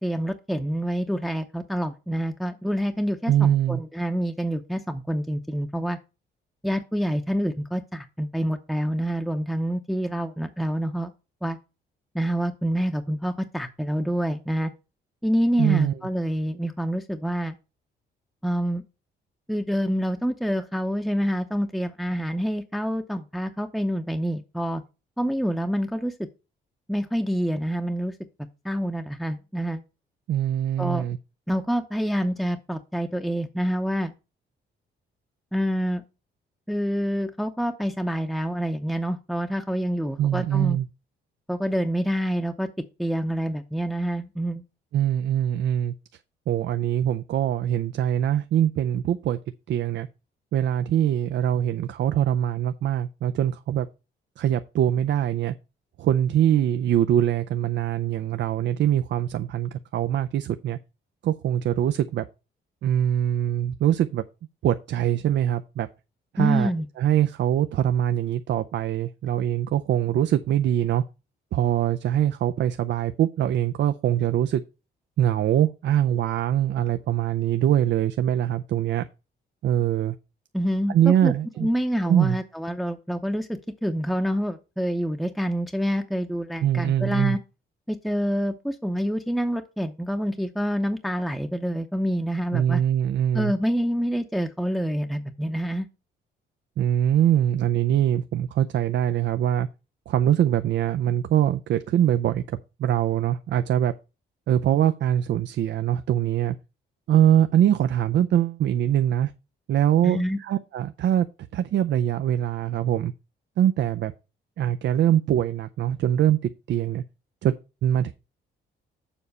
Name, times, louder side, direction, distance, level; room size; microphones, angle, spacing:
voice 1, 0.0-6.0 6.6-11.1 11.4-11.6 12.1-14.7 15.2-17.6 18.4-18.8 19.5-24.8 25.2-26.1 26.9-28.2 28.6-29.8 30.8-31.1 31.5-34.1 35.5-36.0 36.7-40.8 41.5-42.7 43.0-44.6 66.4-66.9 80.5-81.3 81.6-87.4 87.9-92.8 93.3-95.9 110.0-110.4, equal, ahead, 0.7 m, -27 dB
voice 2, 3.3-3.8 15.6-15.9 30.3-31.2 40.2-40.9 44.9-45.9 46.5-49.4 49.7-50.1 50.5-53.9 54.4-55.6 56.0-60.8 61.2-62.2 62.8-64.2 64.6-65.9 66.3-66.7 67.0-71.0 71.5-74.6 75.2-79.0 79.6-80.1 80.9-81.7 82.0-82.4 86.6-87.4 92.5-93.5 96.8-99.7 100.1-103.9 104.5-106.6 107.1-109.3 109.7-111.3 111.5-113.1 113.6-114.1 114.6-116.4 116.7-117.0 117.4-117.5 117.8-118.1, right 10 dB, 65° right, 0.5 m, -23 dB
7.2 x 4.2 x 6.6 m
cardioid pair, 90°, 20 cm